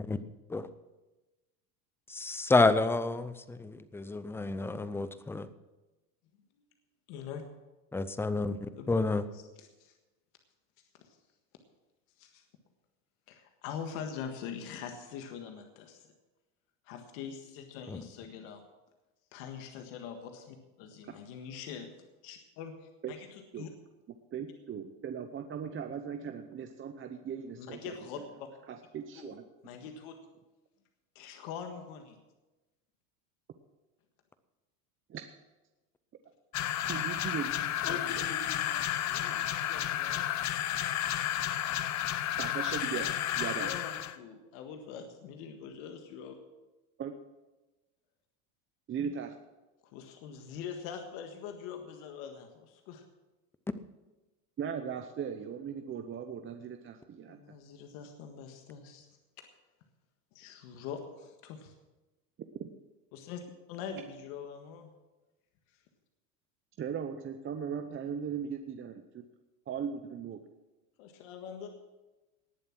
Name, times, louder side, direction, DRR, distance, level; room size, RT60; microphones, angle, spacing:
voice 1, 2.1-5.5 7.9-9.2 17.9-18.0, left 3 dB, 5° left, 14 dB, 0.5 m, -29 dB
voice 2, 7.1-7.4 8.8-9.9 11.0-11.2 12.2-12.4 13.3-16.1 16.8-18.6 19.3-21.9 22.2-23.7 27.5-28.5 29.1-29.3 29.6-30.2 31.1-32.2 37.8-40.3 43.5-46.4 49.8-53.0 57.3-59.0 60.3-61.7 63.1-63.4 63.7-64.9 71.0-71.7, left 7 dB, 70° left, 4 dB, 1.7 m, -44 dB
voice 3, 24.3-28.2 28.7-29.4 35.1-35.3 36.9-38.3 42.4-43.7 47.0-47.1 48.9-49.3 54.6-57.4 62.6-62.7 66.8-69.2 69.7-70.4, right 7 dB, 30° right, 6 dB, 0.8 m, -38 dB
sound 1, 36.5-44.2, left 12 dB, 40° left, 0.8 m, -32 dB
19.0 x 7.3 x 6.0 m, 1.1 s
supercardioid pair, 125°, 44 cm